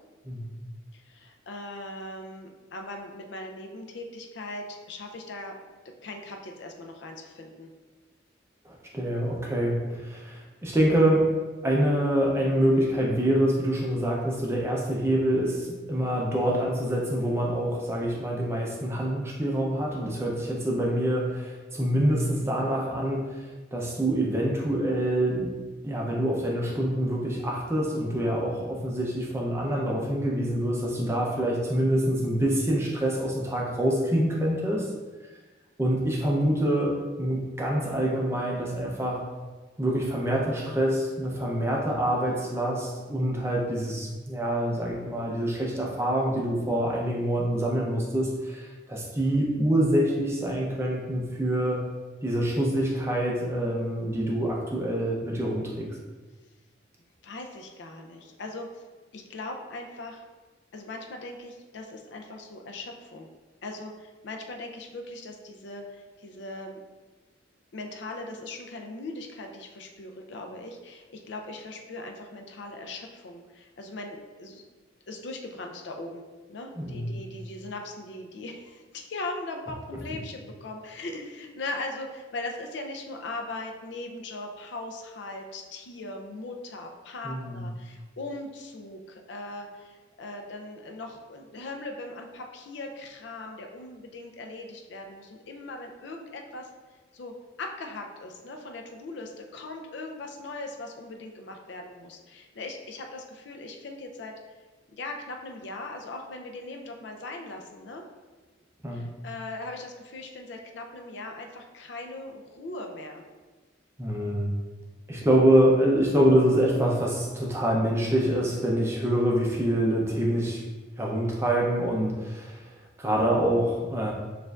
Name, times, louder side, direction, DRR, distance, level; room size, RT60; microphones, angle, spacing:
voice 1, 0.3-0.6 8.6-11.3 11.6-25.5 25.8-34.9 35.8-39.2 39.8-51.8 52.2-55.9 76.8-77.2 87.2-87.7 108.8-109.0 114.0-114.6 115.1-120.6 121.0-122.6 123.0-124.1, right 1 dB, 15° right, -2 dB, 0.5 m, -26 dB
voice 2, 0.9-5.6 6.0-7.7 57.2-58.8 59.1-60.2 60.7-63.3 63.6-66.8 67.7-74.6 75.1-76.2 76.5-96.7 97.1-104.3 104.9-108.0 108.9-113.2, left 2 dB, 70° left, 3 dB, 0.4 m, -39 dB
6.4 x 2.5 x 2.3 m, 1.3 s
head